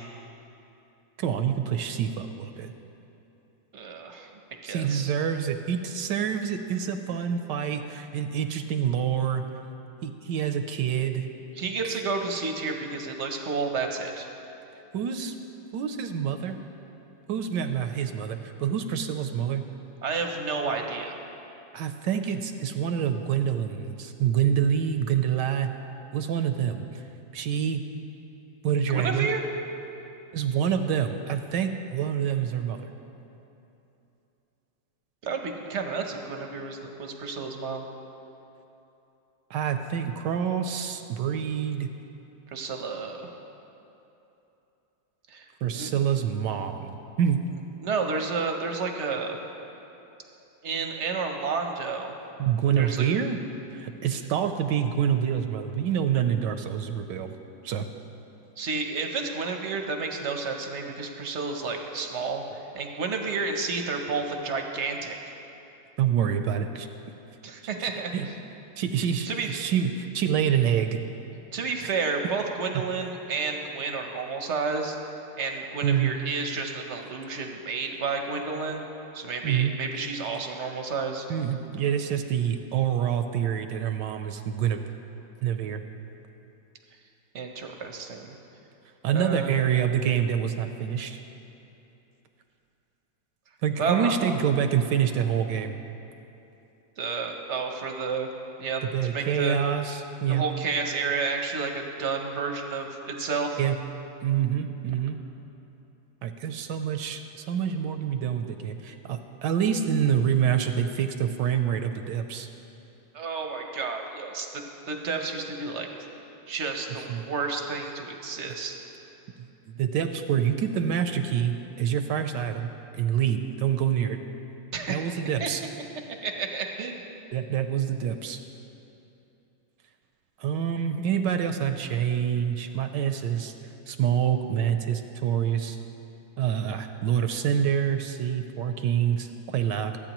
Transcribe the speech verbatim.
Come on, you can push Sifa a little bit. Uh, I guess. He deserves it. He deserves it. It's a fun fight, an interesting lore. He, he has a kid. He gets to go to C tier because it looks cool. That's it. Who's who's his mother? Who's not, not his mother, but who's Priscilla's mother? I have no idea. I think it's it's one of the Gwendolyn's. Gwendoline, Gwendoline. What's one of them? She. What did you Guinevere? It's one of them. I think one of them is her mother. That would be kind of nuts if Guinevere was, was Priscilla's mom. I think crossbreed. Priscilla. Priscilla's mom. No, there's a there's like a in Anor Londo. Guinevere? Like, it's thought to be Guinevere's mother, but you know nothing in Dark Souls is revealed. So see, if it's Guinevere, that makes no sense to me because Priscilla's like small, and Guinevere and Seath are both gigantic. Don't worry about it. she she to be, she she laid an egg. To be fair, both Gwendolyn and Gwyn are normal size, and Guinevere is just an illusion made by Gwendolyn, so maybe maybe she's also normal size. Yeah, it's just the overall theory that her mom is Guinevere. Interesting. Another uh, area of the game that was not finished. Like, um, I wish they'd go back and finish that whole game. The oh, for the yeah, the to make chaos, the, the yeah. whole chaos area actually like a done version of itself. Yeah. Mm-hmm. Mm-hmm. Like, there's so much, so much more can be done with the game. Uh, at least in the remaster, they fixed the frame rate of the depths. Oh my god, yes. The the depths used to be like just the worst thing to exist. The depths where you get the master key as your first item and leave. Don't go near it. That was the depths. that that was the depths. Um, anybody else I'd change? My S is Smog, Mantis, Notorious, uh, Lord of Cinder, Sea, Four Kings, Quelaag.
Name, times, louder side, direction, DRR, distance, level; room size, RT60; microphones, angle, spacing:
voice 1, 1.2-2.7 4.7-9.4 10.0-11.3 11.8-11.9 14.9-15.3 15.7-16.6 17.3-19.7 21.7-25.7 26.1-27.0 27.3-27.8 28.6-29.3 30.3-32.8 39.5-41.9 45.6-47.4 52.4-53.4 53.7-57.3 57.6-57.9 66.0-66.9 67.8-68.3 68.8-71.0 75.8-76.1 79.4-79.7 81.3-84.9 85.4-85.8 89.0-91.2 93.6-95.7 98.8-100.4 103.6-103.8 104.2-105.2 106.2-112.5 117.1-117.2 119.7-124.2 124.9-125.6 127.3-128.4 130.4-133.5 133.9-135.8 136.4-140.0, right 8 dB, 75° right, 7 dB, 1.1 m, -26 dB
voice 2, 3.7-4.3 4.6-5.1 11.6-14.3 20.0-21.2 28.9-29.4 35.2-37.8 42.5-43.3 45.3-46.1 47.8-49.4 50.6-52.2 52.7-53.1 58.6-65.2 67.4-68.1 69.2-69.5 71.5-75.0 75.4-78.9 79.1-81.3 87.3-88.4 89.1-89.5 93.8-94.3 97.0-98.3 98.6-98.8 99.1-99.6 100.3-103.6 113.1-114.6 114.9-115.9 116.5-118.8 124.7-125.5 126.2-127.0, right 4 dB, 55° right, 4 dB, 0.8 m, -31 dB
24.0 x 8.6 x 3.0 m, 2.9 s
omnidirectional pair, 2.1 m